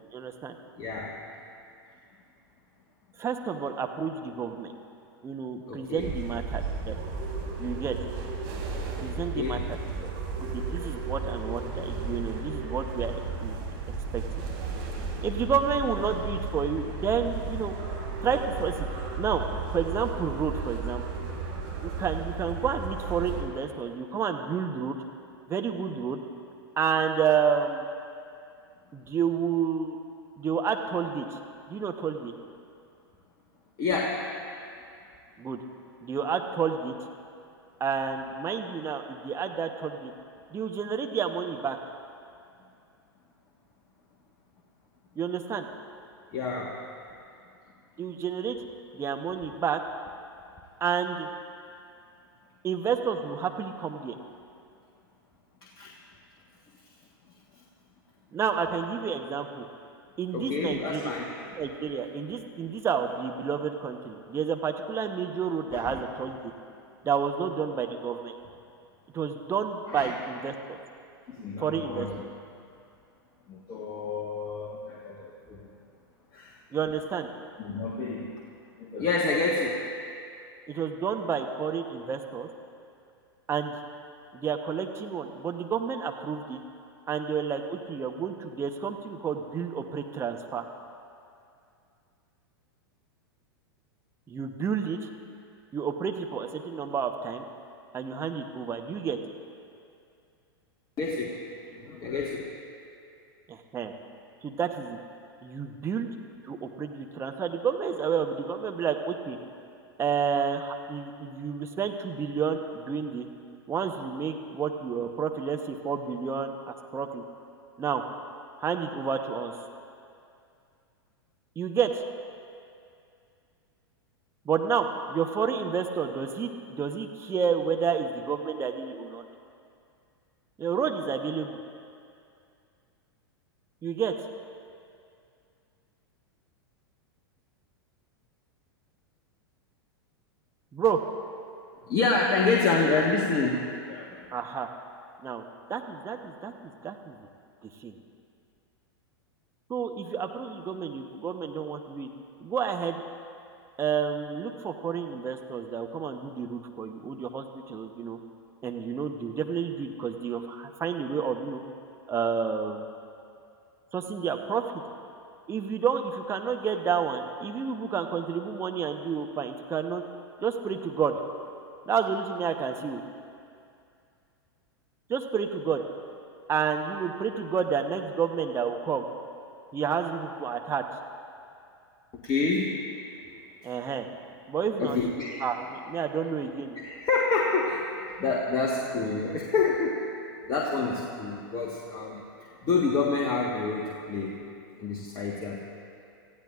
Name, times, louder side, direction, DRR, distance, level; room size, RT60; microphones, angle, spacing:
voice 1, 0.1-0.5 3.2-4.7 5.2-7.0 7.6-8.0 9.0-10.1 10.4-13.5 14.1-14.2 15.2-17.8 18.2-18.7 19.2-19.4 19.7-21.0 21.8-25.0 25.5-26.2 26.8-27.8 28.9-30.0 30.4-31.4 31.7-32.3 35.4-35.6 36.0-36.9 37.8-40.1 40.5-41.8 45.2-45.7 48.0-48.6 48.9-49.8 50.8-51.3 52.6-54.2 58.3-59.6 60.2-61.1 61.5-66.5 67.0-68.3 69.1-70.8 71.6-72.1 76.7-77.3 80.7-82.5 83.5-83.8 84.3-86.6 87.1-90.7 94.3-95.0 95.7-97.4 97.9-99.2 103.5-103.9 104.4-105.0 105.4-106.1 106.4-109.4 110.0-113.2 113.7-117.2 117.8-118.0 118.6-119.5 121.6-122.0 124.4-129.2 130.6-131.6 133.8-134.1 140.7-141.0 144.3-144.7 145.2-145.4 145.7-147.2 147.6-148.0 149.7-152.1 152.4-153.0 153.8-158.2 158.6-161.6 162.1-162.9 163.9-164.7 165.5-170.0 170.4-171.2 171.9-173.0 175.1-175.8 176.5-179.1 179.7-180.8 183.6-184.1 184.5-185.0 185.4-186.8, right 7 dB, 20° right, 4 dB, 1.1 m, -30 dB
voice 2, 0.8-1.2 5.6-6.1 9.3-9.7 33.8-34.3 46.3-46.8 55.6-55.9 60.3-61.4 65.7-66.0 69.9-70.1 71.3-72.2 73.5-75.7 76.3-76.5 77.6-78.4 78.8-79.7 101.0-101.3 101.7-102.5 141.9-144.3 182.1-182.8 184.8-185.4 186.7-190.1 190.5-194.4 194.8-195.6, left 4 dB, 35° left, -2 dB, 1.5 m, -28 dB
sound 1, 6.0-23.4, right 4 dB, 45° right, 3.7 m, -34 dB
26.5 x 15.5 x 2.6 m, 2.5 s
figure-of-eight pair, 95°, 13 cm